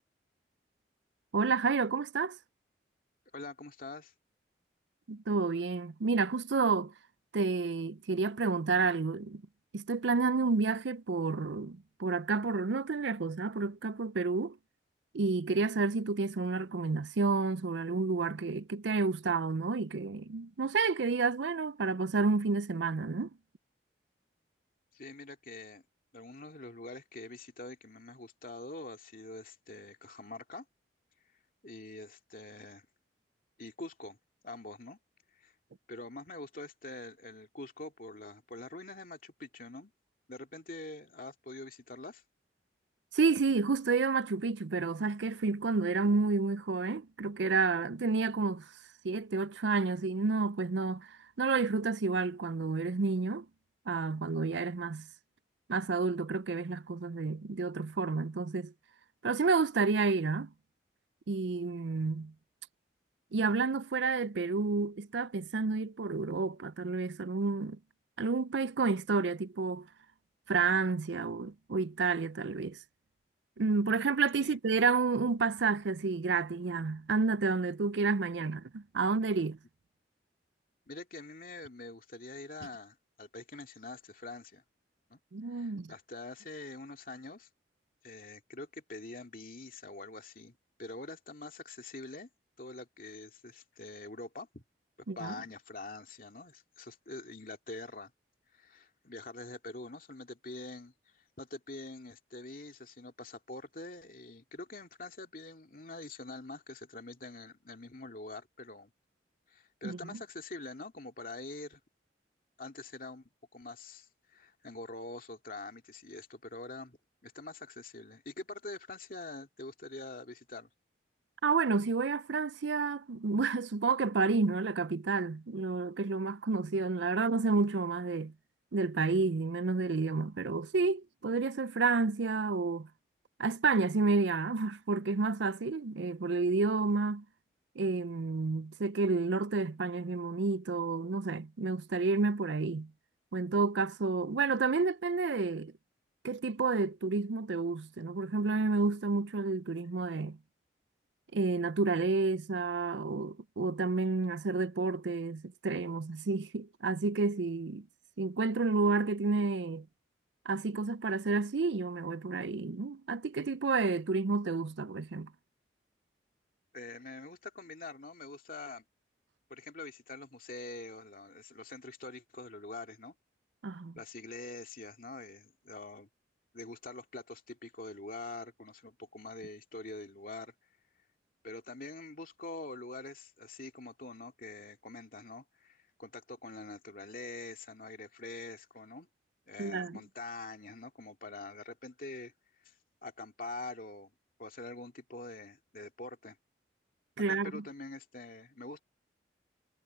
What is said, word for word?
Hola Jairo, ¿cómo estás? Hola, ¿cómo estás? Todo bien. Mira, justo te quería preguntar algo. Estoy planeando un viaje por, por acá, por no tan lejos, ¿ah? Por acá, por Perú. Y quería saber si tú tienes alguna recomendación sobre algún lugar que, que te haya gustado, ¿no? Y que, no sé, que digas, bueno, para pasar un fin de semana, ¿no? Sí, mira que algunos de los lugares que he visitado y que me han más gustado ha sido este Cajamarca y este y Cusco, ambos, ¿no? Pero más me gustó este el, el Cusco por la por las ruinas de Machu Picchu, ¿no? ¿De repente has podido visitarlas? Sí, sí, justo he ido a Machu Picchu, pero ¿sabes qué? Fui cuando era muy, muy joven. Creo que era, tenía como siete, ocho años y no, pues no, no lo disfrutas igual cuando eres niño a cuando ya eres más, más adulto. Creo que ves las cosas de, de otra forma. Entonces, pero sí me gustaría ir, ¿ah? Y, mm, y hablando fuera de Perú, estaba pensando ir por Europa, tal vez algún, algún país con historia, tipo Francia o, o Italia, tal vez. Mm, Por ejemplo, a ti si te dieran un, un pasaje así gratis, ya, ándate donde tú quieras mañana, ¿no? ¿A dónde irías? Mira que a mí me, me gustaría ir a, al país que mencionaste, Francia, ¿no? Mm. Hasta hace unos años eh, creo que pedían visa o algo así, pero ahora está más accesible todo lo que es este, Europa, Ya. España, Francia, ¿no? Es- esos, eh, Inglaterra, viajar desde Perú, ¿no? Solamente piden, no te piden este visa, sino pasaporte, y creo que en Francia piden un adicional más que se tramita en el, en el mismo lugar, pero, pero está Ya. más accesible, ¿no? Como para ir. Antes era un poco más engorroso, trámites y esto, pero ahora está más accesible. ¿Y qué parte de Francia te gustaría visitar? Ah, bueno, si voy a Francia, bueno, supongo que París, ¿no? La capital, lo que es lo más conocido. La verdad no sé mucho más de, del país, ni menos del idioma, pero sí, podría ser Francia o a España, sí me iría, porque es más fácil, eh, por el idioma. Em, sé que el norte de España es bien bonito, no sé, me gustaría irme por ahí. O en todo caso, bueno, también depende de qué tipo de turismo te guste, ¿no? Por ejemplo, a mí me gusta mucho el turismo de eh, naturaleza o, o también hacer deportes extremos, así. Así que si, si encuentro un lugar que tiene así cosas para hacer así, yo me voy por ahí, ¿no? ¿A ti qué tipo de turismo te gusta, por ejemplo? Eh, me, me gusta combinar, ¿no? Me gusta, por ejemplo, visitar los museos, la- es- los centros históricos de los lugares, ¿no? Ajá. Las iglesias, ¿no? Eh, o degustar los platos típicos del lugar, conocer un poco más de historia del lugar. Pero también busco lugares así como tú, ¿no? Que comentas, ¿no? Contacto con la naturaleza, ¿no? Aire fresco, ¿no? Eh, Claro. montañas, ¿no? Como para de repente acampar o, o hacer algún tipo de, de deporte. Acá en Perú Claro. también este, me gusta.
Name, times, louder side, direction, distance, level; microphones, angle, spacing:
voice 1, 1.3-2.4 5.1-6.9 7.3-9.4 9.7-14.6 15.1-23.3 43.1-48.7 49.0-53.5 53.9-55.1 55.7-58.7 59.2-60.5 61.3-62.3 63.3-67.8 68.2-69.9 70.5-72.8 73.6-79.6 85.3-85.9 95.1-95.4 109.8-110.2 121.4-128.3 128.7-132.9 133.4-137.2 137.8-142.9 143.3-145.7 146.2-150.4 151.3-157.9 158.2-159.9 160.5-165.3 173.6-174.0 189.6-190.0 197.2-197.6, right 4 dB, 90° right, 0.6 m, -30 dB
voice 2, 3.3-4.1 24.9-25.8 26.1-30.7 31.6-32.9 33.6-34.2 34.4-35.0 35.4-35.5 35.9-39.9 40.3-42.2 74.4-74.6 80.9-84.6 85.1-85.2 85.5-87.5 88.0-92.3 92.6-94.6 95.2-98.1 98.5-108.9 109.5-111.8 112.6-120.7 166.7-168.8 169.5-173.1 174.0-176.1 176.5-180.5 181.4-189.1 189.5-192.3 192.6-192.7 193.0-194.1 194.4-196.4 197.3-198.8, left 2 dB, 50° left, 2.5 m, -45 dB
head